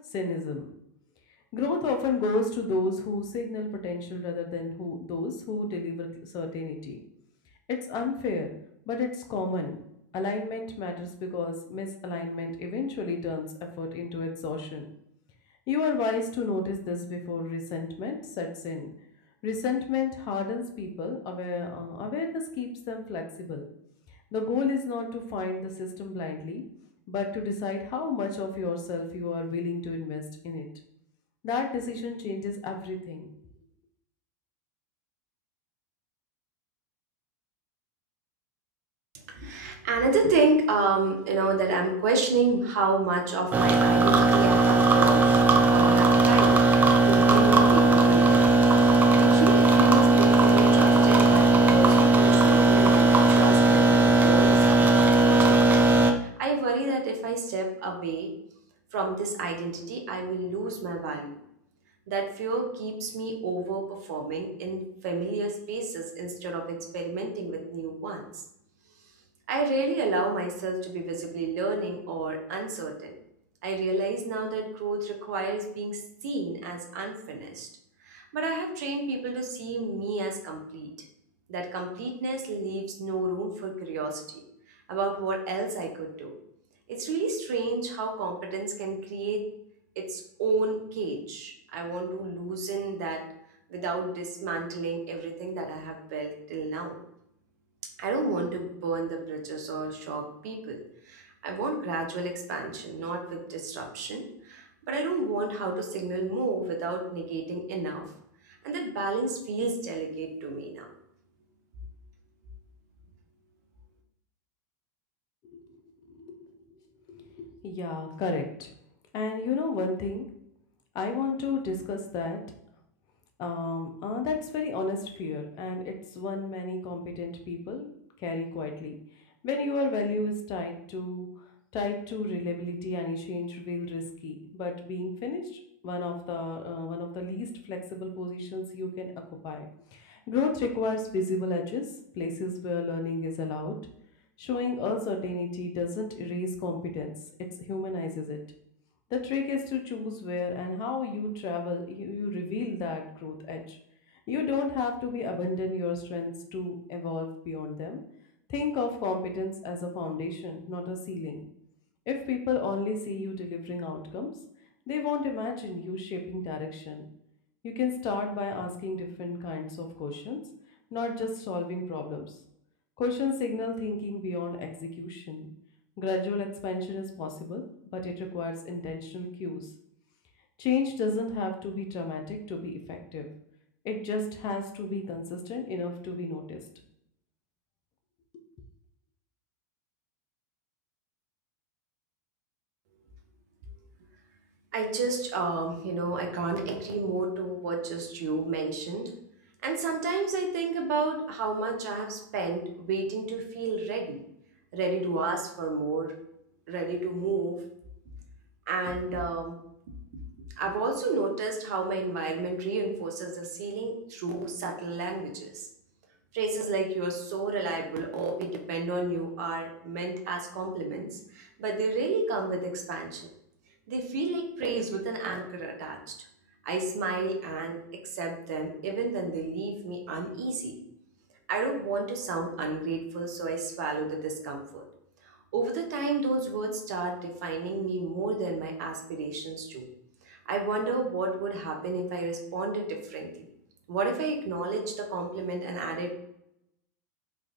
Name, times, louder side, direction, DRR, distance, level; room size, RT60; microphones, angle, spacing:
voice 1, 0.1-0.7 1.5-6.1 6.3-7.0 7.7-8.5 8.9-9.8 10.1-13.5 13.8-14.9 15.7-18.9 19.4-23.7 24.3-26.6 27.1-30.7 31.4-33.3 115.5-115.6 116.1-116.6 117.1-118.7 119.1-120.2 120.9-122.4 123.4-127.9 128.2-128.9 129.4-131.3 131.7-139.1 139.4-141.8 142.1-143.8 144.4-147.1 147.6-148.4 149.1-153.8 154.3-158.0 158.5-161.4 162.1-164.3 164.9-167.1 167.6-170.4 170.9-172.4 173.0-175.5 176.0-177.6 177.9-179.7 180.6-183.3 183.8-186.6, left 3 dB, 40° left, 5 dB, 0.6 m, -32 dB
voice 2, 39.3-45.3 45.7-46.6 47.0-48.5 48.8-55.6 56.1-58.3 58.9-61.3 62.1-68.2 69.5-73.2 73.6-77.7 78.0-80.9 81.5-84.4 84.9-86.3 86.9-89.4 90.0-93.2 93.7-97.0 98.0-108.0 108.6-110.9 194.7-199.1 199.6-204.2 204.7-206.1 206.7-207.6 208.7-209.6 210.6-215.6 216.3-223.3 223.9-226.1 226.6-227.8 228.1-230.8 231.5-234.8 235.3-239.9 240.3-243.3 243.9-246.1, right 3 dB, 65° right, 3 dB, 0.6 m, -30 dB
sound 1, 43.5-56.1, right 3 dB, 20° right, 0.4 m, -19 dB
3.3 x 2.4 x 2.5 m, 0.75 s
hypercardioid pair, 90°, 10 cm